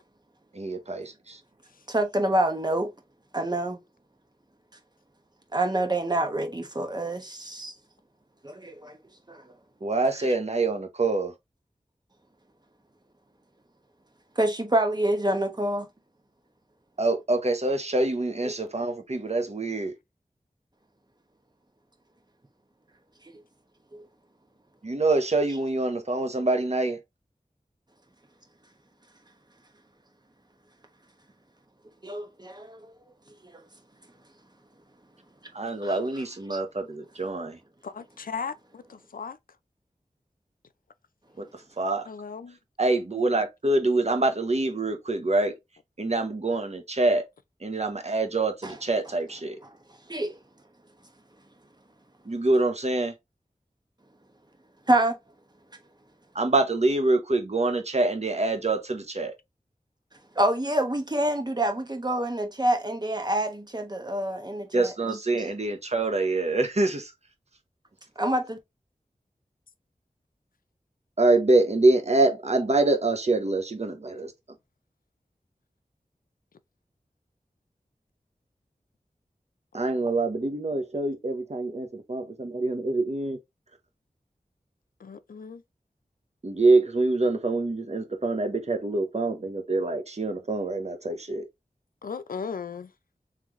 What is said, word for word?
He a Pisces. Talking about nope. I know. I know they not ready for us. Why I say a night on the call? Because she probably is on the call. Oh, okay, so let's show you when you answer the phone for people. That's weird. You know it show you when you're on the phone with somebody night? I ain't gonna lie, we need some motherfuckers to join. Fuck chat? What the fuck? What the fuck? Hello? Hey, but what I could do is I'm about to leave real quick, right? And then I'm going in the chat. And then I'm gonna add y'all to the chat type shit. Shit. You get what I'm saying? Huh? I'm about to leave real quick, go in the chat, and then add y'all to the chat. Oh, yeah, we can do that. We could go in the chat and then add each other uh, in the chat. That's what I'm saying, and then troll that, yeah. I'm about to... All right, bet. And then add, I invite us, uh, share the list. You're going to invite us. I ain't gonna lie, but did you know it shows you every time you answer the phone for somebody on the other end? Mm-mm. Yeah, because when you was on the phone, when you just answered the phone, that bitch had the little phone thing up there, like, she on the phone right now type shit. Mm-mm.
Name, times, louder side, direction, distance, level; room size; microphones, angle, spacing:
voice 1, 0.5-1.4 9.8-11.3 17.0-19.9 24.8-27.0 35.5-37.6 41.4-41.5 41.8-42.0 42.8-45.6 46.0-47.2 47.6-49.6 52.2-53.1 56.3-59.3 64.7-67.1 71.2-74.3 79.7-83.4 86.4-91.5, right 2 dB, 50° right, 1.0 m, -25 dB
voice 2, 1.9-2.9 3.3-3.8 5.5-7.7 8.4-9.0 9.3-9.4 14.4-15.9 18.4-18.5 23.9-24.0 32.0-32.8 33.4-33.6 35.8-36.0 36.5-36.6 48.6-48.7 50.1-50.4 54.9-55.2 60.4-64.9 68.2-68.6, right 1 dB, 30° right, 1.1 m, -27 dB
voice 3, 37.8-39.4 42.1-42.6 85.0-85.6 92.0-92.9, left 5 dB, 90° left, 0.4 m, -36 dB
3.8 x 3.3 x 3.1 m
wide cardioid pair, 55°, 14 cm